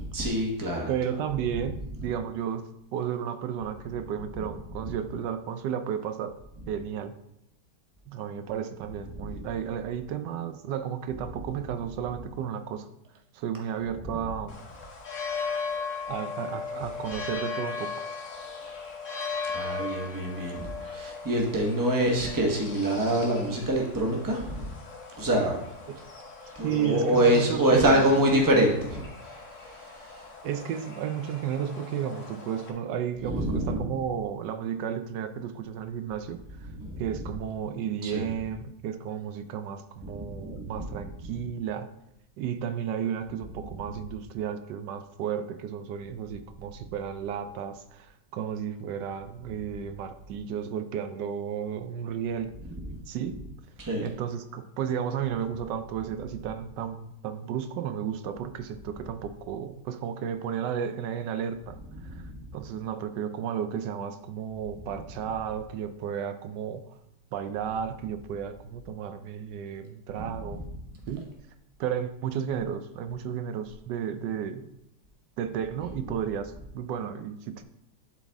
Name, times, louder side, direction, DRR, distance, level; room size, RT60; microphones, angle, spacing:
voice 1, 0.0-0.9 4.4-4.5 4.8-4.9 9.2-9.5 14.1-14.2 19.5-24.7 25.2-25.6 26.5-30.3 33.2-33.9 36.7-37.3 38.0-38.3 40.0-41.1 52.6-52.8 53.8-54.1 62.0-62.5 70.1-70.3, right 1 dB, 15° right, 0 dB, 0.9 m, -26 dB
voice 2, 0.9-6.4 6.7-7.1 8.1-12.9 13.3-14.6 16.1-17.9 25.9-26.0 26.6-28.2 30.4-41.9 42.4-52.6 53.1-53.4 54.0-66.9 67.3-70.6 71.1-71.2 71.8-74.7 75.4-77.6, right 8 dB, 80° right, 10 dB, 1.2 m, -33 dB
sound 1, 14.5-32.7, left 5 dB, 50° left, 1.4 m, -38 dB
11.5 x 4.0 x 3.5 m, 0.81 s
omnidirectional pair, 1.9 m